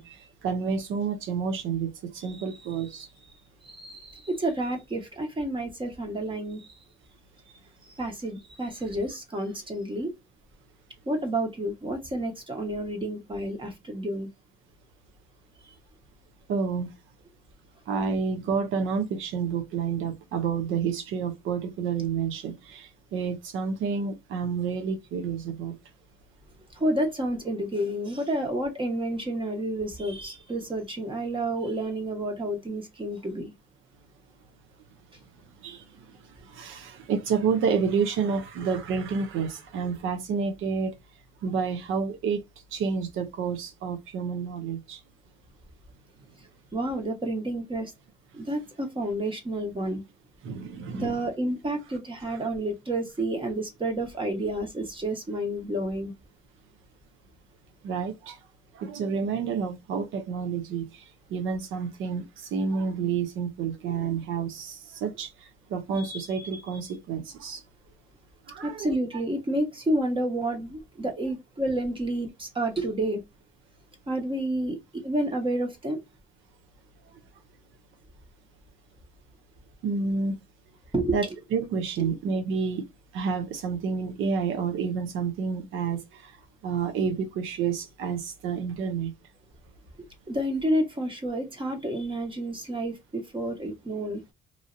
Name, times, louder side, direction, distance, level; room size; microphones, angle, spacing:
voice 1, 0.0-3.1 16.5-16.9 17.9-25.7 35.6-35.8 36.5-41.0 41.4-42.4 42.7-45.0 50.4-51.2 57.8-58.4 58.7-61.0 61.3-62.3 62.5-65.3 65.7-67.6 68.5-69.0 79.8-80.4 81.1-82.9 83.1-86.3 86.6-89.1, right 6 dB, 85° right, 0.6 m, -29 dB
voice 2, 3.6-6.7 8.0-10.1 11.1-14.3 26.8-33.5 46.7-47.9 48.3-50.0 50.9-56.1 66.0-66.2 66.5-66.6 68.6-73.2 74.1-74.8 75.0-76.0 80.9-81.2 82.0-82.1 90.3-94.2, right 1 dB, 25° right, 1.0 m, -30 dB
3.0 x 2.5 x 2.6 m
cardioid pair, 90°, 20 cm